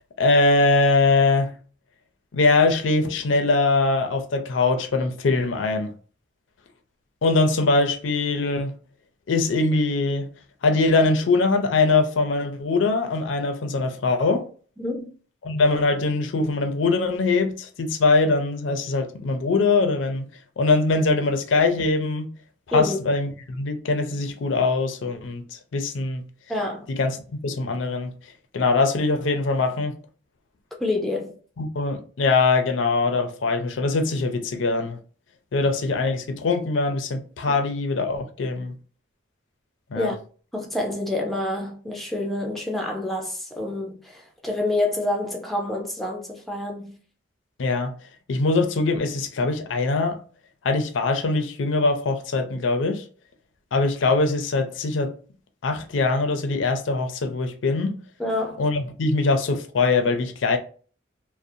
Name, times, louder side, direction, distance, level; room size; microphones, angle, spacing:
voice 1, 0.2-1.5 2.3-5.9 7.2-8.7 9.3-10.3 10.6-14.5 15.4-20.3 20.6-22.3 22.7-25.4 25.7-26.2 26.9-28.1 28.5-30.0 31.6-35.0 35.5-38.7 39.9-40.1 47.6-47.9 48.3-50.2 50.6-53.1 53.7-55.1 55.6-58.0 58.6-60.6, left 3 dB, 85° left, 0.4 m, -22 dB
voice 2, 14.8-15.1 22.7-23.0 26.5-26.9 30.8-31.4 39.9-40.2 40.5-47.0 58.2-58.6, left 2 dB, ahead, 0.4 m, -27 dB
2.5 x 2.0 x 2.6 m
head